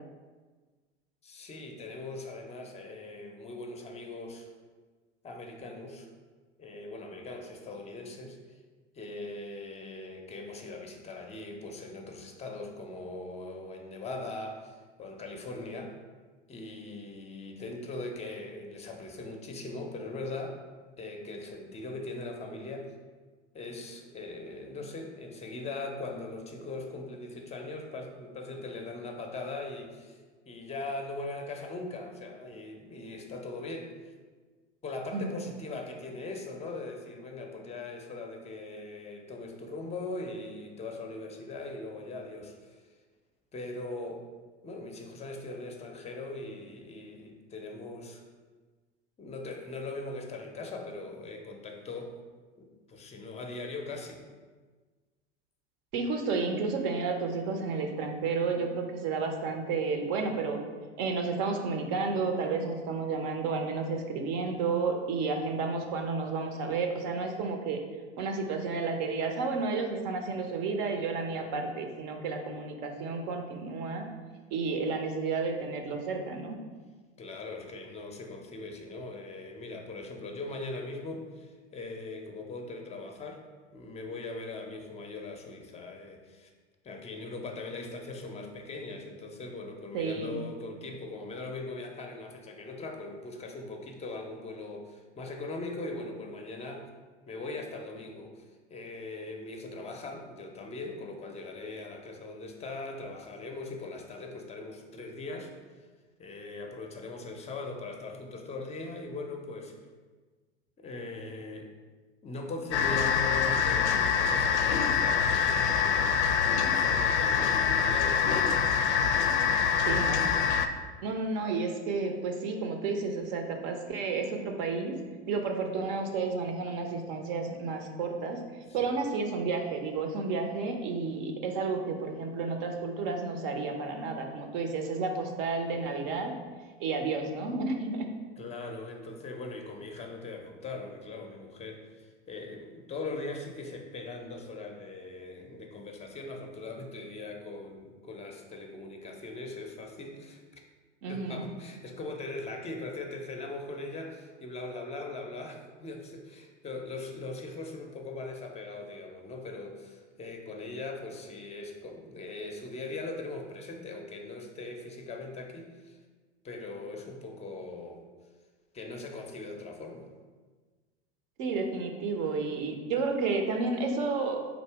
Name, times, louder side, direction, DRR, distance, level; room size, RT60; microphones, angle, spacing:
voice 1, 1.2-4.5 5.2-6.1 6.6-8.6 8.9-15.9 16.5-20.6 21.0-22.9 23.5-30.2 30.5-34.1 34.8-42.8 43.5-44.3 44.6-48.2 49.2-52.1 52.6-54.2 77.2-83.4 83.7-86.5 86.8-96.9 97.3-105.5 106.2-109.7 110.8-111.7 112.2-116.4 116.7-118.8 128.8-128.9 138.4-150.4 151.1-166.0 166.4-168.0 168.7-170.1, left 2 dB, 20° left, 3 dB, 0.6 m, -40 dB
voice 2, 55.9-60.6 61.0-67.8 68.2-74.1 74.5-76.6 89.9-90.4 119.8-120.3 121.0-125.0 125.3-128.4 128.7-136.3 136.8-138.1 151.0-151.5 171.4-174.4, right 4 dB, 50° right, 4 dB, 0.7 m, -31 dB
sound 1, 112.7-120.7, left 7 dB, 75° left, 0.5 m, -25 dB
4.0 x 2.7 x 4.5 m, 1.4 s
hypercardioid pair, 85°, 35 cm